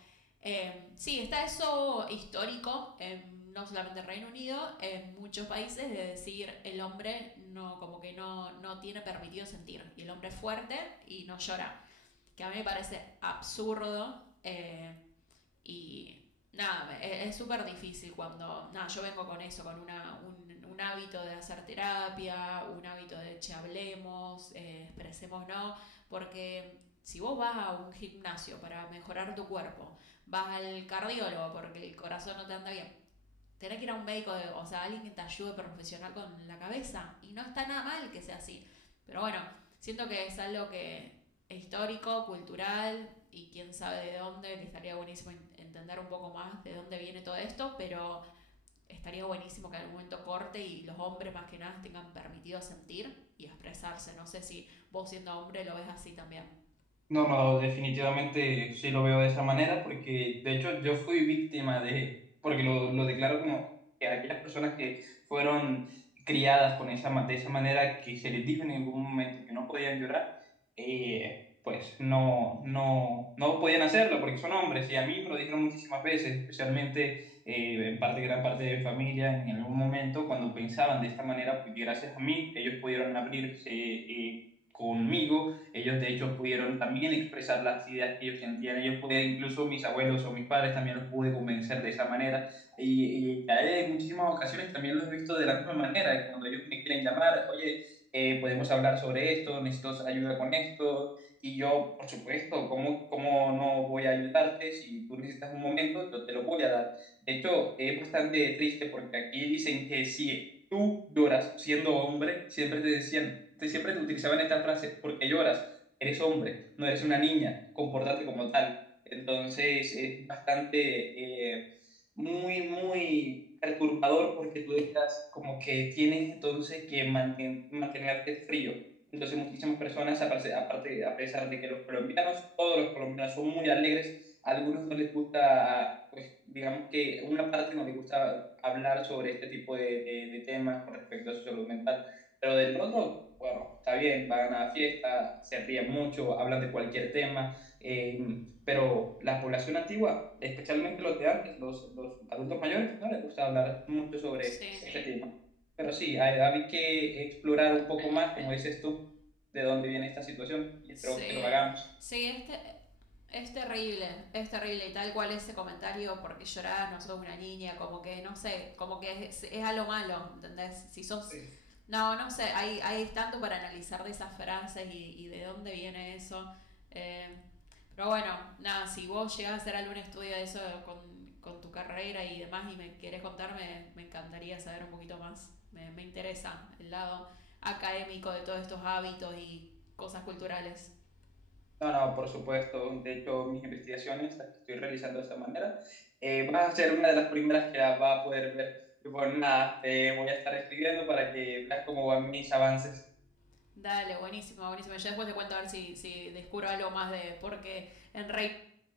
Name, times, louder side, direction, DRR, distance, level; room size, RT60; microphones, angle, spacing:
voice 1, 0.0-12.1 12.4-14.2 14.4-15.0 15.6-16.2 16.5-26.8 27.0-32.9 33.6-39.5 39.8-41.1 41.5-48.5 48.9-53.1 53.4-56.5 154.4-154.8 161.0-161.6 162.0-162.7 163.3-177.4 177.7-189.6 190.0-190.9 203.7-208.5, left 4 dB, 40° left, 5 dB, 0.5 m, -40 dB
voice 2, 57.1-62.1 62.4-63.7 64.0-66.0 66.3-70.2 70.8-71.3 71.6-77.1 77.5-84.3 84.7-97.7 98.1-101.1 101.4-110.4 110.7-113.3 113.6-115.6 116.0-118.7 119.1-121.6 122.2-123.4 123.6-128.8 129.1-134.1 134.4-138.4 138.6-142.0 142.4-143.1 143.4-148.4 148.7-155.3 155.8-159.0 159.5-160.7 161.0-161.7 191.8-194.3 194.7-198.7 199.0-203.0, right 1 dB, 10° right, 0 dB, 0.6 m, -31 dB
4.1 x 3.1 x 2.6 m, 0.63 s
head